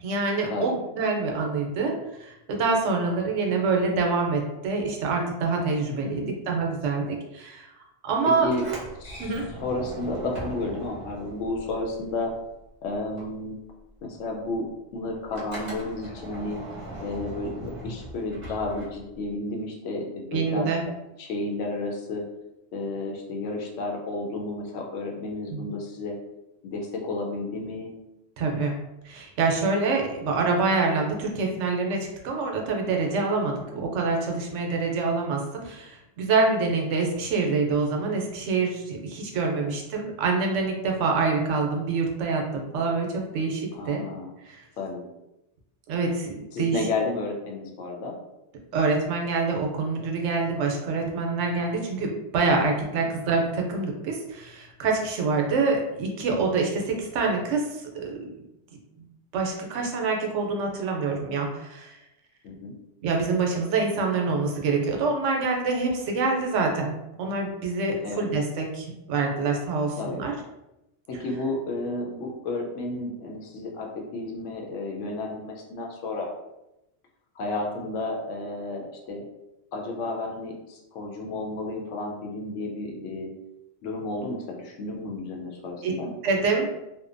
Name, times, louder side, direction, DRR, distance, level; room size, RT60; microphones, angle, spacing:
voice 1, 0.0-1.9 2.2-7.7 8.0-8.5 9.2-9.4 20.3-20.8 25.5-25.6 28.4-28.8 29.0-44.0 44.4-44.6 45.9-46.8 48.7-58.3 59.3-62.0 63.0-70.3 85.8-85.9 86.2-86.7, right 4 dB, 75° right, 1 dB, 0.9 m, -26 dB
voice 2, 8.3-8.6 9.0-9.3 9.6-12.4 12.8-13.6 14.0-14.7 14.9-16.6 17.0-20.7 21.2-22.2 22.7-26.2 26.6-27.9 33.7-33.8 39.6-39.8 43.7-44.3 44.8-45.1 46.5-48.1 53.0-53.1 62.4-62.7 68.0-68.3 70.0-70.2 71.1-76.3 77.4-79.3 79.7-83.3 83.8-86.1, left 2 dB, 80° left, 1 dB, 0.9 m, -32 dB
Sliding door, 8.4-12.7 12.9-19.3, right 1 dB, 40° right, 0.8 m, -40 dB
2.7 x 2.1 x 2.5 m, 0.90 s
omnidirectional pair, 1.2 m